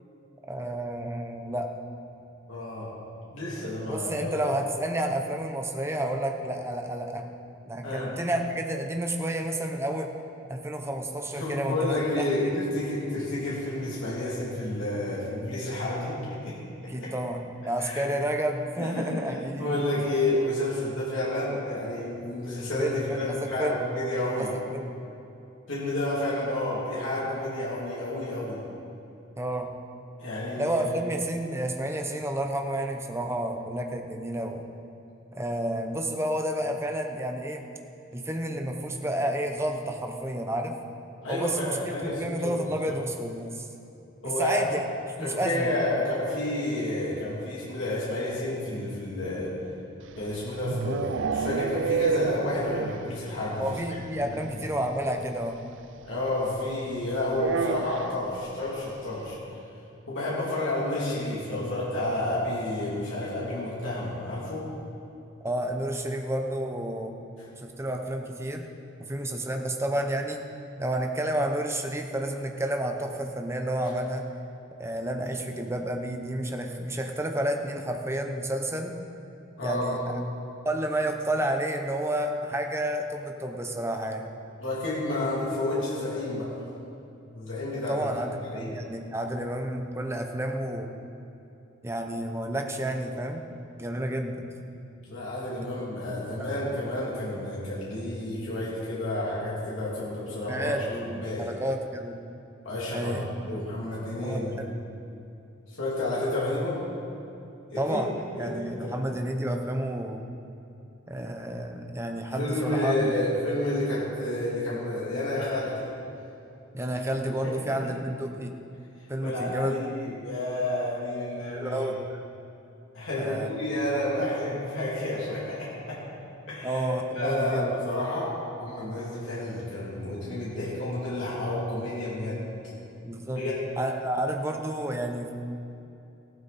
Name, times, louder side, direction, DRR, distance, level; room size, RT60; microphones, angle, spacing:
voice 1, 0.5-1.7 3.9-7.3 7.7-10.1 10.5-12.3 12.6-12.7 16.9-19.8 22.8-23.8 24.4-24.9 29.4-29.8 30.6-34.6 35.3-37.6 38.1-40.8 41.3-43.7 44.2-44.8 45.2-45.7 53.6-55.6 65.4-67.2 67.6-68.7 69.0-70.4 70.8-74.2 74.8-78.9 79.6-80.2 80.6-84.3 87.9-90.9 91.8-93.4 93.8-94.5 96.4-96.6 100.5-102.2 102.9-103.3 104.2-104.5 107.8-108.1 108.4-110.2 111.1-113.2 116.7-118.5 119.1-119.8 121.5-122.2 123.2-123.5 126.6-127.7 133.0-133.4 133.8-135.3, right 1 dB, 15° right, 4 dB, 0.8 m, -30 dB
voice 2, 2.5-2.9 3.3-4.4 7.8-8.1 11.3-16.6 17.0-17.1 17.8-18.0 18.8-24.5 25.7-28.6 30.2-30.8 41.2-42.6 42.8-42.9 44.2-44.6 45.2-49.5 50.2-54.5 56.0-59.4 60.1-64.6 67.4-67.5 79.6-80.0 84.6-86.5 87.3-88.7 95.1-100.7 101.1-101.5 102.6-104.6 105.7-106.8 107.7-108.0 108.3-108.9 112.3-115.8 117.4-117.9 119.2-121.9 122.9-126.0 126.5-126.8 127.1-128.3 128.6-132.5 133.3-133.5, left 1 dB, 85° left, -8 dB, 2.9 m, -30 dB
sound 1, 50.1-53.1 53.4-53.5 53.8-53.9 54.2-54.3 55.5-55.6 57.3-58.2, right 6 dB, 70° right, 0.4 m, -29 dB
15.0 x 12.0 x 4.3 m, 2.8 s
head